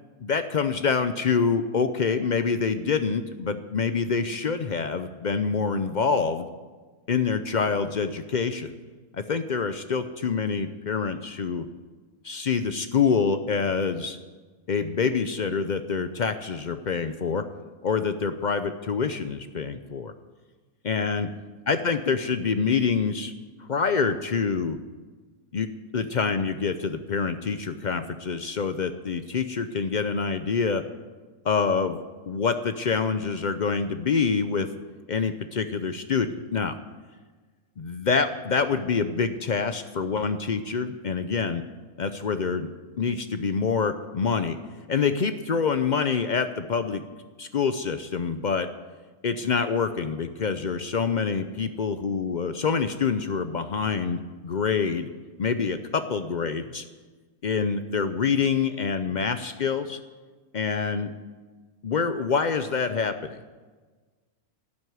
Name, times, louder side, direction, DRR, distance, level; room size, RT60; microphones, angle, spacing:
voice 1, 0.2-6.5 7.1-8.7 9.1-11.7 12.2-14.2 14.7-17.4 17.8-20.1 20.8-21.3 21.7-23.3 23.6-24.8 25.5-25.7 25.9-30.8 31.4-32.0 32.3-34.7 35.1-36.8 37.8-41.6 42.0-42.7 43.0-44.6 44.9-47.1 47.4-48.7 49.2-55.1 55.4-56.8 57.4-60.0 60.5-61.1 61.8-63.5, left 5 dB, 65° left, 9 dB, 0.4 m, -26 dB
12.5 x 8.0 x 9.4 m, 1.4 s
omnidirectional pair, 1.6 m